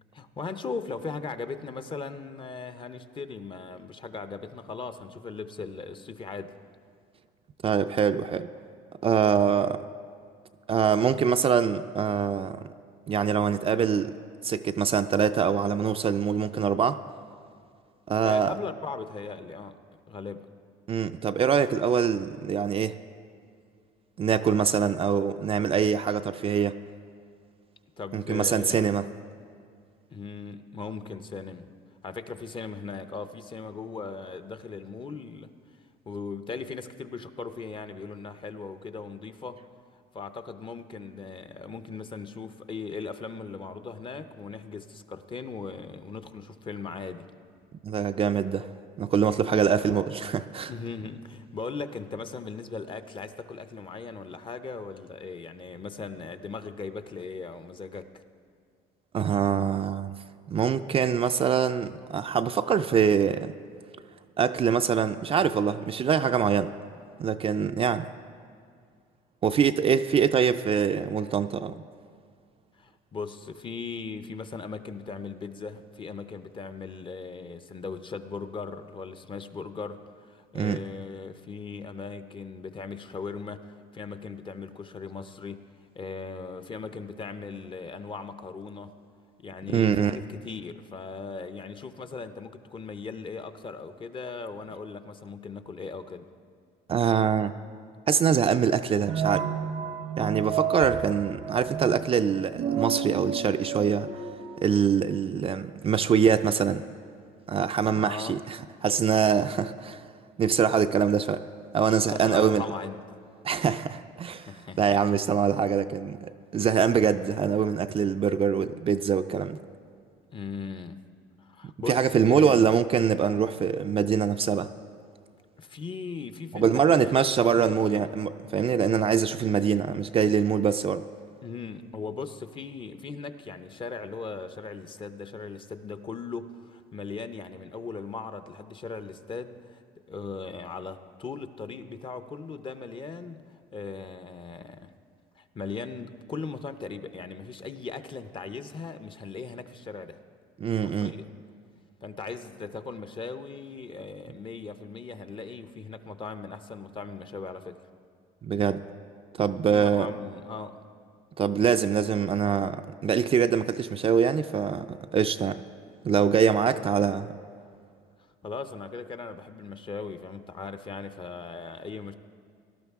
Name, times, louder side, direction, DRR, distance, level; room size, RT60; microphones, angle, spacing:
voice 1, 0.1-6.5 18.2-19.8 20.1-20.5 28.0-28.9 30.1-31.7 32.0-35.5 36.1-39.6 40.1-47.3 49.5-49.7 50.7-58.2 72.8-85.6 85.9-89.0 89.4-96.3 107.9-108.4 112.1-113.2 114.3-115.0 120.3-121.0 121.4-122.7 125.6-128.1 131.4-139.8 140.1-144.9 145.4-150.2 150.8-151.3 152.0-157.8 159.7-160.8 168.4-172.1, left 4 dB, 30° left, 11 dB, 0.6 m, -38 dB
voice 2, 7.6-8.5 9.0-9.8 10.7-12.6 13.1-14.1 14.4-17.0 18.1-18.5 20.9-23.0 24.2-26.8 28.1-29.1 47.8-48.7 49.0-50.7 59.1-60.1 60.5-63.5 64.4-66.7 67.2-68.1 69.4-71.8 80.5-80.8 89.7-90.2 96.9-97.5 98.1-99.5 100.2-104.1 104.6-106.9 107.5-110.0 110.4-111.4 111.7-112.6 113.4-114.5 114.8-119.6 121.9-124.7 126.5-131.0 150.6-151.1 158.4-158.8 159.4-160.1 161.4-165.6 166.0-167.3, right 7 dB, 35° right, 10 dB, 0.3 m, -24 dB
Resonant Model Gongs, 99.1-104.7, right 8 dB, 90° right, 1.0 m, -31 dB
18.0 x 12.0 x 3.6 m, 2.2 s
cardioid pair, 110°, 17 cm